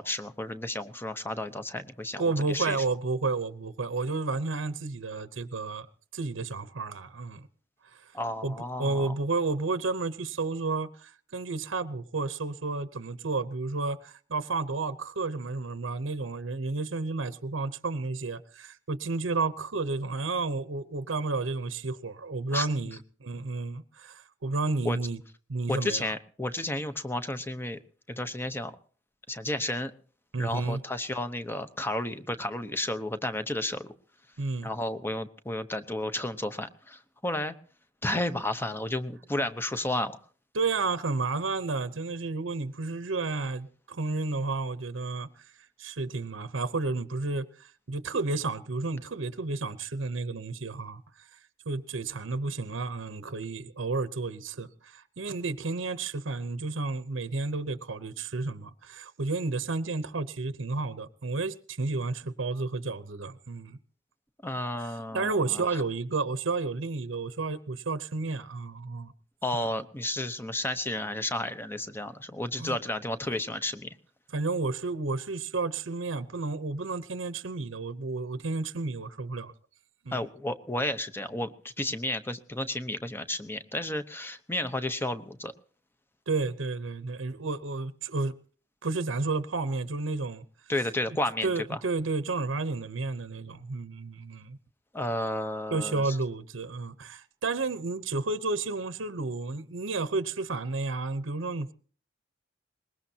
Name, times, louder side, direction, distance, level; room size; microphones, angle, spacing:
voice 1, 0.0-2.8 8.1-9.1 22.5-22.7 24.8-25.0 25.7-27.8 28.1-28.7 29.3-29.9 30.4-33.9 34.6-37.5 38.0-40.2 64.4-65.8 69.4-73.9 80.1-85.5 90.7-91.8 94.9-96.2, left 1 dB, 10° left, 0.9 m, -32 dB
voice 2, 2.2-5.9 6.1-7.4 7.9-8.1 8.4-25.2 25.5-26.1 30.3-30.8 34.4-34.7 40.5-45.5 45.8-51.4 51.7-63.8 65.1-69.1 69.5-69.7 72.6-72.8 74.3-79.5 80.0-80.3 86.3-88.3 88.8-90.4 91.4-94.6 95.7-101.7, right 3 dB, 90° right, 0.9 m, -31 dB
23.0 x 20.5 x 2.8 m
head